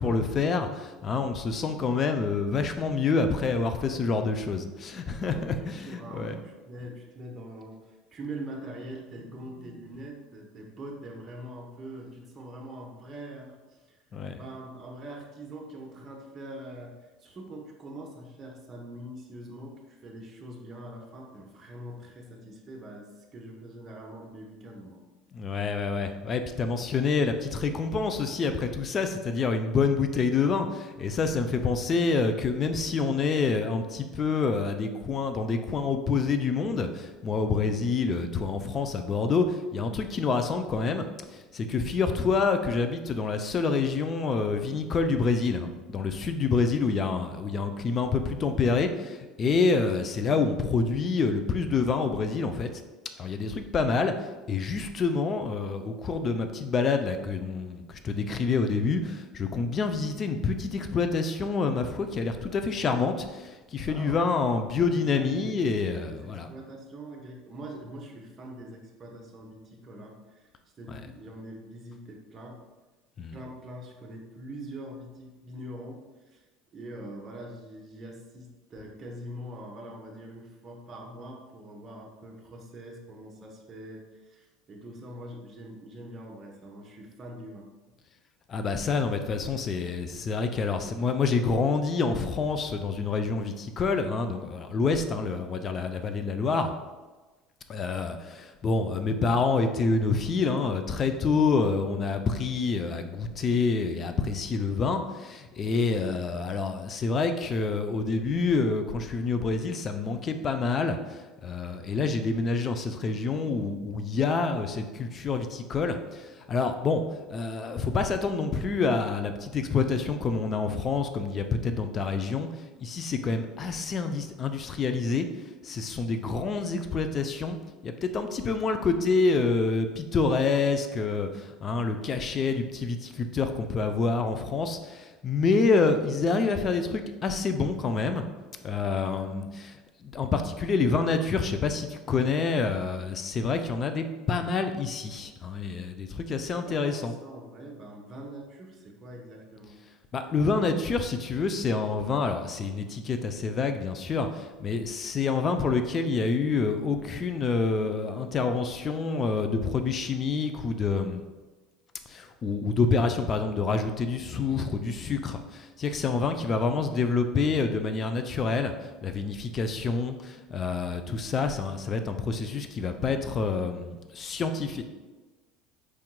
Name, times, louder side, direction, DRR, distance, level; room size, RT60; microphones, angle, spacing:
voice 1, 0.0-6.4 14.1-14.4 25.3-52.7 53.2-54.1 54.5-66.5 70.9-71.0 73.2-73.4 88.5-96.8 97.7-117.0 117.3-122.5 122.8-125.3 125.6-127.6 127.8-138.2 138.6-147.1 150.1-161.2 162.1-168.7 169.0-174.8, left 4 dB, 40° left, 7 dB, 0.4 m, -27 dB
voice 2, 5.2-14.0 14.4-25.0 63.8-64.6 64.9-65.7 66.0-70.5 70.8-72.6 73.3-76.4 76.7-87.7 146.6-149.8 174.5-174.8, right 1 dB, 35° right, -1 dB, 0.7 m, -43 dB
4.6 x 2.9 x 2.2 m, 1.2 s
hypercardioid pair, 80°, 0 cm